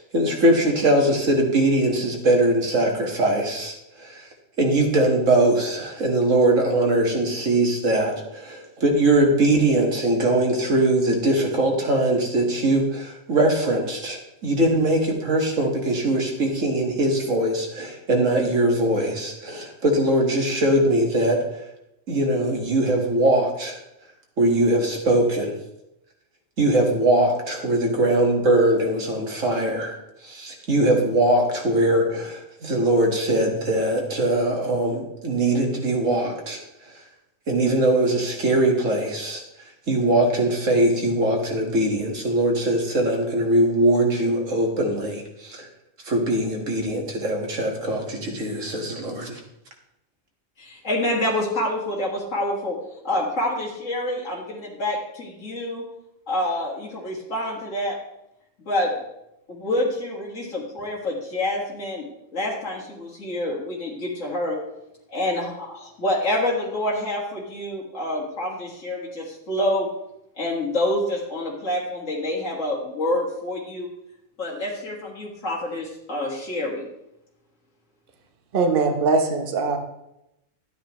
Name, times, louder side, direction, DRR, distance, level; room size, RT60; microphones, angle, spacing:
voice 1, 0.0-4.3 4.6-21.4 22.1-23.8 24.4-25.5 26.6-30.0 30.2-36.6 37.5-39.4 39.9-45.7 46.0-49.4, right 1 dB, 85° right, 1 dB, 2.1 m, -21 dB
voice 2, 50.6-52.8 53.0-55.8 56.3-58.0 58.7-58.9 59.5-62.1 62.3-64.6 65.1-69.9 70.4-73.9 74.4-76.9, left 1 dB, 90° left, -3 dB, 2.2 m, -27 dB
voice 3, 78.5-79.8, right 4 dB, 50° right, 5 dB, 1.1 m, -21 dB
12.5 x 9.3 x 3.0 m, 0.84 s
omnidirectional pair, 1.3 m